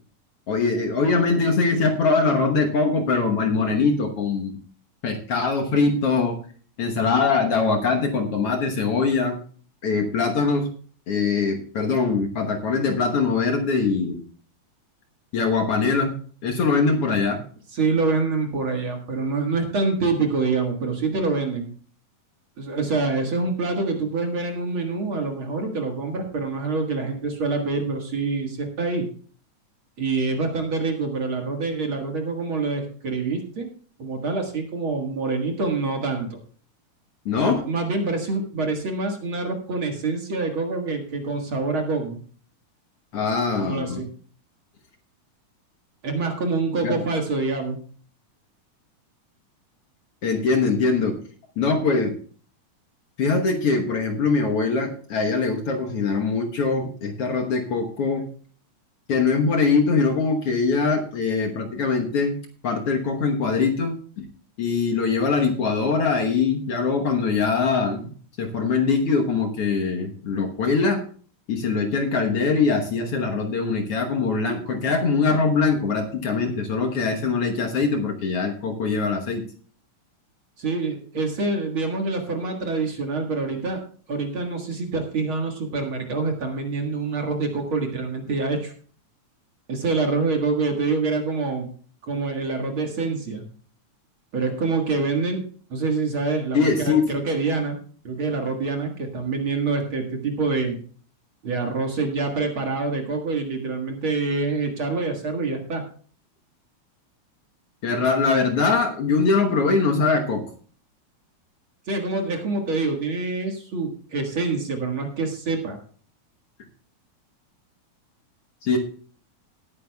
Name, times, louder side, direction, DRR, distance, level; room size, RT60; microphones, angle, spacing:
voice 1, 0.5-4.6 5.0-6.4 6.8-9.4 9.8-10.7 11.1-14.2 15.3-16.1 16.4-17.4 37.3-37.7 43.1-44.0 46.8-47.0 50.2-51.2 51.6-52.1 53.2-58.3 59.1-62.4 62.6-64.2 64.6-68.0 68.4-71.0 71.5-79.4 96.5-97.0 107.8-110.4 118.6-118.8, left 4 dB, 60° left, 3 dB, 1.9 m, -22 dB
voice 2, 17.7-21.7 22.6-29.1 30.0-33.7 34.0-36.4 37.4-42.2 43.6-44.1 46.0-47.8 80.6-83.8 84.1-88.7 89.7-91.7 92.1-93.4 94.3-95.4 95.7-97.8 98.0-100.8 101.4-105.8 111.9-115.8, right 3 dB, 50° right, 3 dB, 2.2 m, -26 dB
18.5 x 9.5 x 2.3 m, 0.43 s
omnidirectional pair, 3.4 m